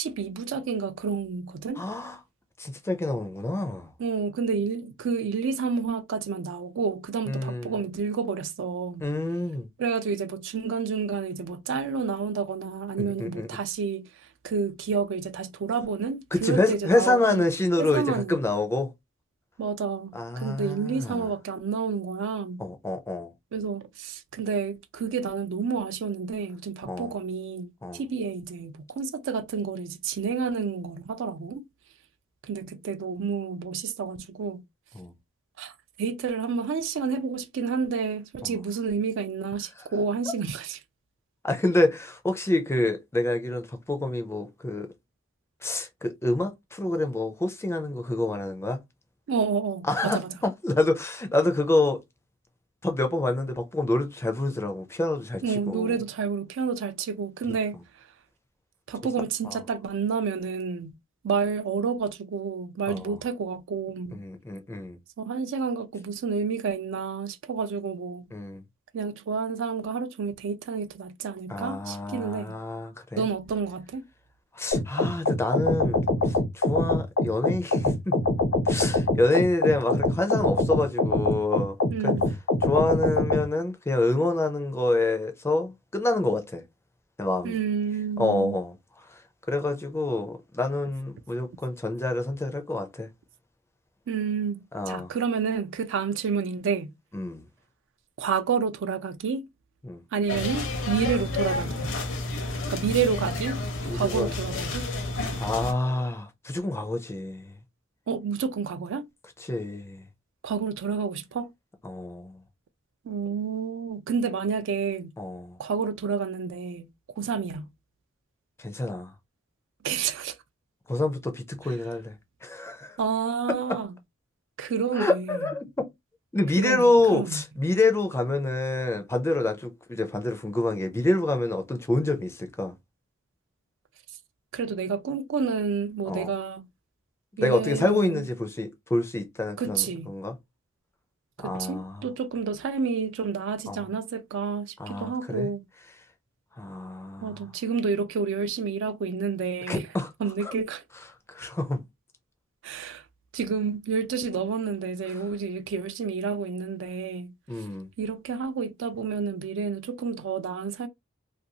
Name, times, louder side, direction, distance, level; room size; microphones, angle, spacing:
voice 1, 0.0-1.8 4.0-9.0 9.8-14.1 14.4-17.4 17.8-18.4 19.6-22.6 23.5-31.7 32.4-34.6 35.6-35.7 36.0-40.8 49.3-50.3 55.4-57.8 58.9-60.9 61.2-64.2 65.2-68.2 68.9-72.6 73.2-74.0 81.9-82.3 87.4-88.6 94.1-96.9 98.2-99.5 100.1-101.9 102.7-103.6 103.9-104.9 108.1-109.1 110.4-111.5 113.1-115.1 115.6-116.9 117.2-117.7 119.8-120.3 123.0-123.9 124.6-125.5 126.6-127.4 134.5-136.7 137.4-138.3 139.6-140.1 141.4-145.6 147.2-149.9 150.2-150.8 152.6-153.0 153.3-157.3 158.0-160.9, right 6 dB, 60° right, 0.4 m, -29 dB
voice 2, 1.8-2.2 2.6-3.9 7.3-7.7 9.0-9.7 13.0-13.5 16.3-18.9 20.1-21.3 22.6-23.3 26.9-27.1 27.8-28.0 35.0-35.1 41.4-44.9 45.6-48.8 49.9-52.0 52.8-56.0 57.5-57.6 59.4-59.6 62.9-63.2 64.1-65.0 68.3-68.6 71.5-73.2 74.5-78.2 78.6-81.8 82.0-82.1 82.6-86.6 87.2-87.6 88.2-88.7 89.1-89.2 89.5-93.1 94.7-95.1 97.1-97.4 99.8-100.0 103.9-104.3 104.8-104.9 105.4-107.5 109.4-110.0 111.8-112.4 115.2-115.6 118.6-119.1 120.9-122.1 122.4-123.0 125.0-125.9 126.3-132.7 136.1-136.3 137.4-140.4 141.4-142.1 143.7-143.8 144.8-145.5 146.6-147.4 149.7-150.1 150.4-150.5 151.3-151.8 157.5-157.9, left 2 dB, 10° left, 0.4 m, -27 dB
sound 1, 74.7-83.4, left 2 dB, 80° left, 1.1 m, -24 dB
sound 2, 100.3-105.7, left 2 dB, 65° left, 0.7 m, -30 dB
2.5 x 2.2 x 2.7 m
head